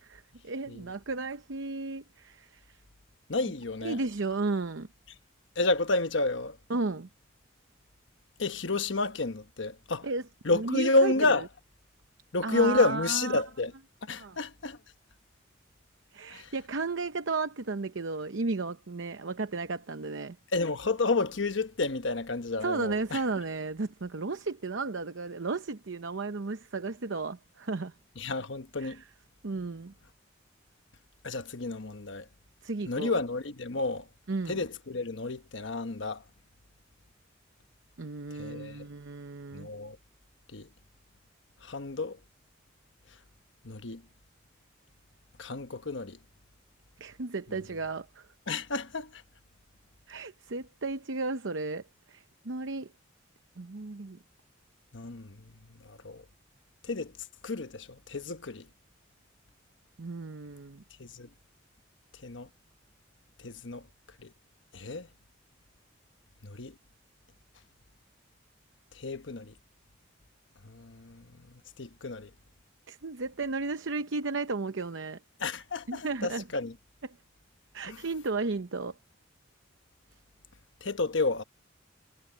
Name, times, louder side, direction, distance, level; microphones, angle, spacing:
voice 1, 0.0-2.8 3.8-4.9 6.7-7.1 10.0-10.2 10.5-11.4 12.4-13.4 14.2-14.4 16.1-20.4 22.6-27.9 28.8-29.0 29.4-29.9 32.6-33.1 34.3-34.6 38.0-39.7 47.0-48.3 50.1-52.9 53.6-54.2 60.0-60.8 72.9-75.2 75.9-76.5 77.7-78.9, right 3 dB, 70° right, 0.8 m, -34 dB
voice 2, 3.3-4.0 5.6-6.6 8.4-10.1 10.4-11.5 12.3-13.7 14.0-14.8 16.3-16.5 20.5-23.2 28.2-29.0 31.2-32.3 32.8-34.1 34.5-36.2 38.4-38.9 39.5-40.0 40.5-40.7 41.6-42.2 43.6-44.0 45.4-46.2 48.5-49.2 54.9-55.4 55.8-56.2 56.8-57.1 57.4-58.7 61.0-61.3 62.2-62.5 63.4-63.8 64.2-64.3 64.7-65.1 66.4-66.7 68.9-69.5 70.6-71.2 71.8-72.3 75.4-76.7 77.8-78.0 80.8-81.4, left 3 dB, 65° left, 1.2 m, -30 dB
head